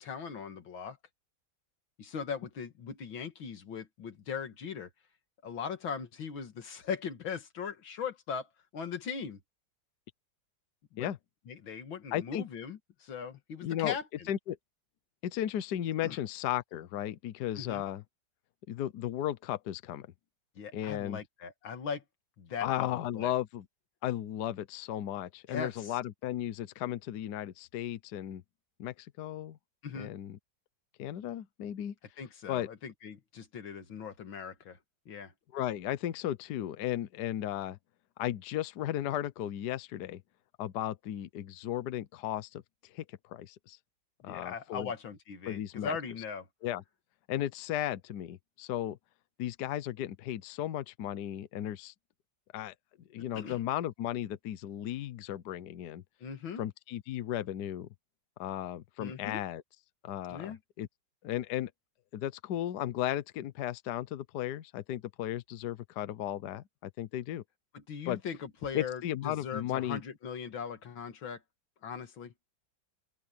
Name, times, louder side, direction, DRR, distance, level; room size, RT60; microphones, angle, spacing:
voice 1, 0.0-1.0 2.0-4.9 5.4-8.5 8.7-9.4 10.9-11.1 11.5-14.0 16.0-16.2 17.6-17.8 20.6-22.0 22.4-22.9 23.1-23.3 25.5-26.0 29.8-30.1 32.2-34.8 35.1-35.3 44.2-46.5 53.3-53.6 56.2-56.6 59.0-59.4 60.3-60.6 67.7-71.4 71.8-72.3, left 6 dB, 90° left, 2.5 m, -39 dB
voice 2, 12.1-12.4 13.6-14.0 14.3-14.6 15.2-18.0 18.7-20.1 20.7-21.2 22.6-23.7 24.0-28.4 28.8-29.6 29.9-30.4 31.0-31.9 32.5-32.7 35.5-37.8 38.2-40.2 40.6-43.8 44.2-44.9 45.5-46.0 46.6-46.8 47.3-49.0 49.4-51.9 52.5-52.7 53.1-56.0 56.6-57.9 58.4-59.6 60.0-60.9 61.2-61.7 62.1-67.4 68.1-68.2 68.7-70.0, left 12 dB, 65° left, 1.3 m, -35 dB
open air
omnidirectional pair, 2.1 m